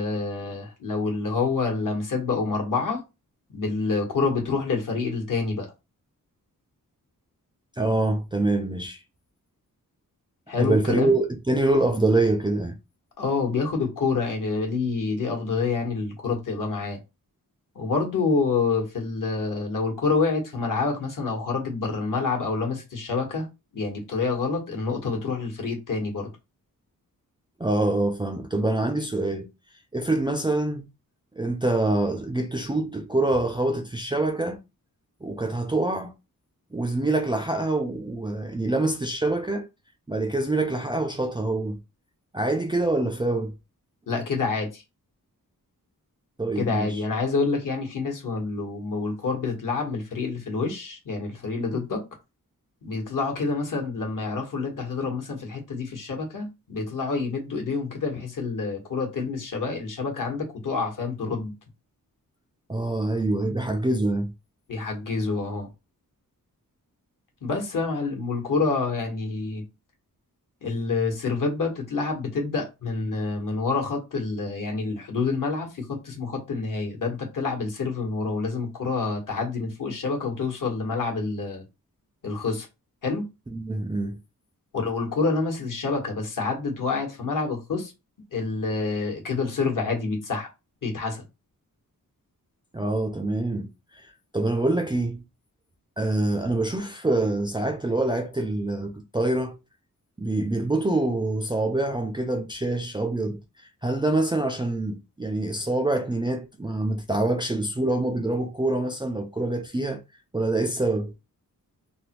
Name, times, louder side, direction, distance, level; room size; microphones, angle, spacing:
voice 1, 0.0-3.0 3.5-5.7 10.5-11.2 13.2-17.0 17.7-23.5 23.7-26.3 44.1-44.8 46.5-52.0 52.8-61.5 64.7-65.7 67.4-69.6 70.6-81.6 82.2-82.7 83.0-83.2 84.7-87.9 88.3-90.5 90.8-91.2, left 4 dB, 65° left, 1.2 m, -27 dB
voice 2, 7.8-9.0 10.6-12.8 27.6-29.5 29.9-30.9 31.4-34.6 35.2-36.2 36.7-39.7 40.1-41.8 42.3-43.5 46.4-47.0 62.7-64.3 83.5-84.2 92.7-94.1 94.3-95.2 96.0-99.6 100.2-110.0 110.3-111.1, right 2 dB, 15° right, 0.4 m, -25 dB
3.4 x 2.1 x 2.9 m
wide cardioid pair, 130°, 34 cm